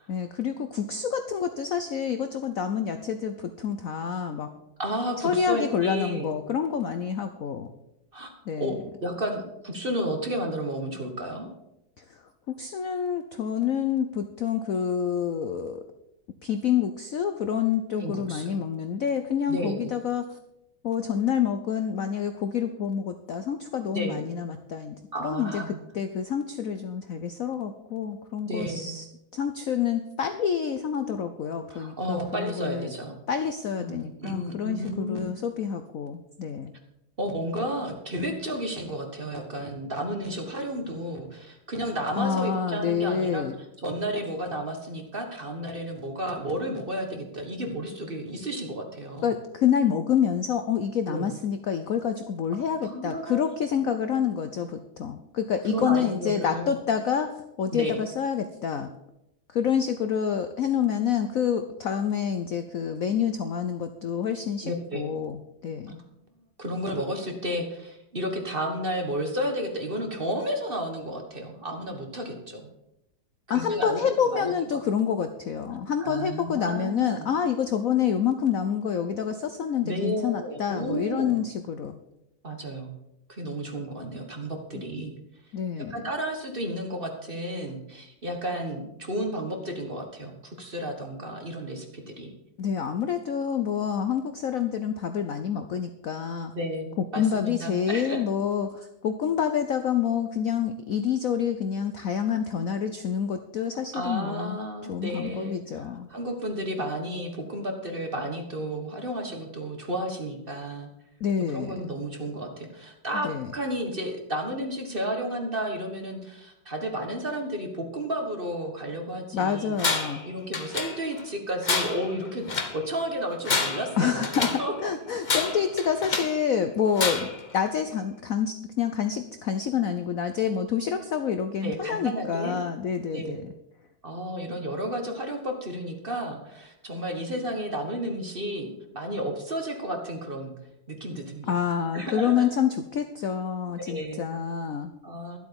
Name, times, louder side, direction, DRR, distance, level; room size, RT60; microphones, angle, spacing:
voice 1, 0.1-4.5 5.2-7.7 8.5-8.8 12.0-12.1 12.6-15.8 16.4-20.3 20.8-25.0 25.2-25.6 25.9-29.0 29.3-32.9 33.3-36.7 42.2-43.5 49.2-57.3 57.6-58.9 59.5-66.0 73.5-82.0 84.7-84.8 85.5-86.0 92.6-96.5 97.0-104.6 104.9-106.1 111.2-111.7 113.1-113.5 119.3-120.2 124.0-133.5 141.5-144.9, left 8 dB, 60° left, 8 dB, 0.9 m, -27 dB
voice 2, 4.8-6.3 8.1-8.3 8.6-8.7 9.0-11.5 18.0-18.6 19.5-19.9 23.9-24.2 25.1-25.8 28.4-28.9 31.7-33.2 33.8-35.3 37.2-43.5 43.8-49.3 51.1-51.3 52.8-53.4 55.7-56.7 57.7-58.0 64.6-65.0 65.9-66.0 66.6-72.7 73.5-74.8 76.0-77.3 79.8-81.3 82.4-82.9 83.3-85.1 85.9-92.3 96.5-98.2 103.9-110.9 111.5-119.8 120.2-122.5 122.7-125.0 131.6-132.6 133.1-133.4 134.0-140.5 140.9-141.5 141.9-142.5 143.9-144.3 145.0-145.4, equal, 30° right, 3 dB, 1.5 m, -32 dB
Tools, 119.8-120.2 120.5-121.2 121.6-122.8 123.3-124.7 125.2-126.4 126.9-127.5, left 4 dB, 35° left, 0.8 m, -28 dB
12.0 x 8.1 x 6.9 m, 0.86 s
omnidirectional pair, 2.2 m